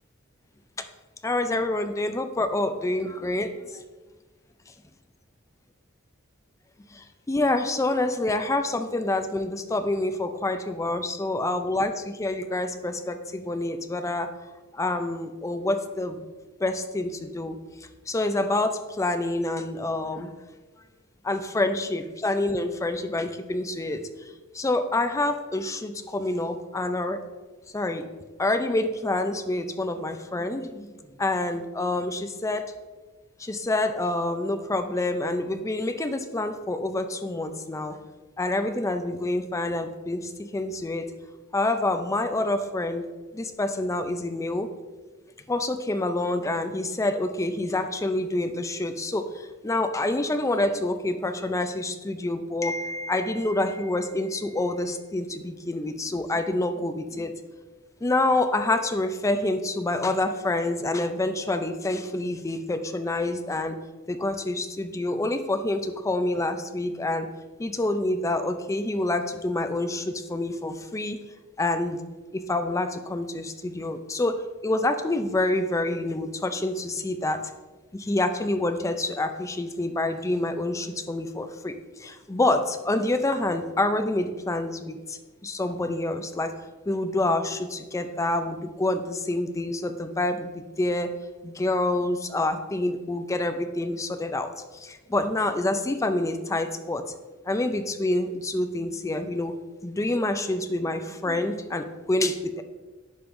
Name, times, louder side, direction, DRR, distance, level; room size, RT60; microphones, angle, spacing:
voice 1, 1.2-3.8 6.9-14.3 14.7-16.2 16.6-17.6 18.1-20.3 21.2-24.1 24.5-27.2 27.7-28.1 28.4-32.6 33.4-38.0 38.4-41.1 41.5-43.1 43.3-44.7 45.5-57.3 58.0-63.8 64.1-67.3 67.6-71.2 71.6-72.0 72.3-77.4 77.9-86.5 86.9-91.1 91.4-97.0 97.5-99.6 99.8-102.6, left 2 dB, 15° left, 8 dB, 0.4 m, -27 dB
10.5 x 5.3 x 2.6 m, 1.3 s
head